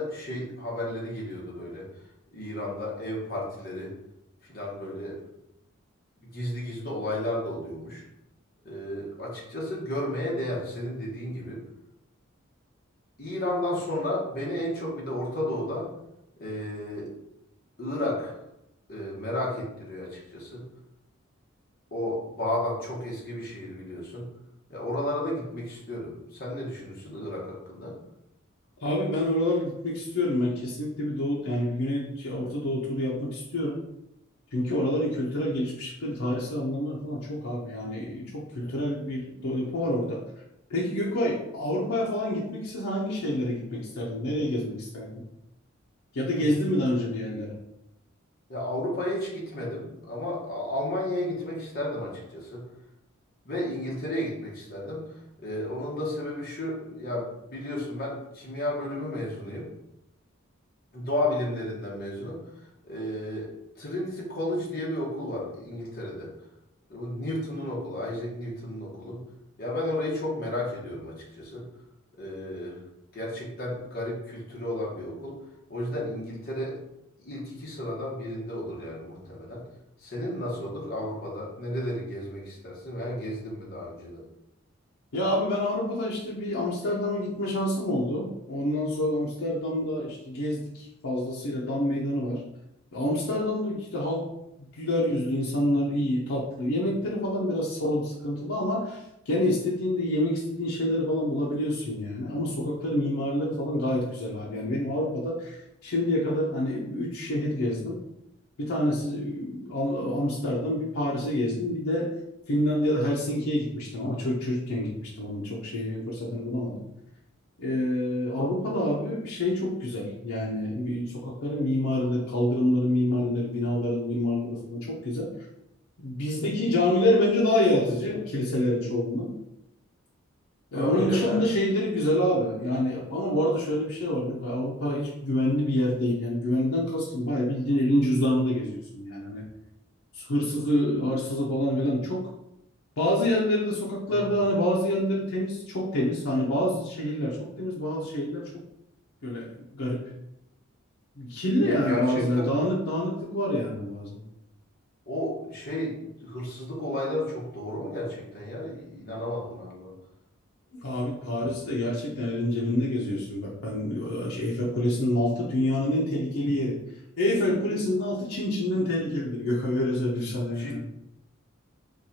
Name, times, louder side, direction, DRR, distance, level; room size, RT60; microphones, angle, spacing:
voice 1, 0.0-1.9 2.3-3.9 4.5-5.2 6.3-8.0 8.6-11.6 13.2-15.9 16.4-17.1 17.8-18.4 18.9-20.6 21.9-24.3 24.7-27.9 38.6-38.8 46.2-46.5 48.5-52.6 53.4-59.7 60.9-63.5 63.8-66.3 66.9-69.2 69.6-71.6 72.2-72.8 73.1-75.4 75.7-76.8 77.2-79.6 80.0-84.2 116.7-116.8 130.7-131.4 144.1-144.4 151.5-152.5 155.1-159.9 170.5-170.8, left 1 dB, 45° left, -4 dB, 1.1 m, -33 dB
voice 2, 28.8-33.8 34.5-40.2 40.7-45.2 46.1-47.6 85.1-92.4 92.9-94.3 94.6-108.0 108.6-112.1 112.5-116.8 117.6-125.3 126.0-129.4 130.7-139.5 140.1-142.3 143.0-148.5 149.2-150.0 151.2-154.2 160.8-166.8 167.2-170.8, left 1 dB, 80° left, -5 dB, 0.6 m, -27 dB
4.5 x 2.3 x 2.8 m, 0.84 s
head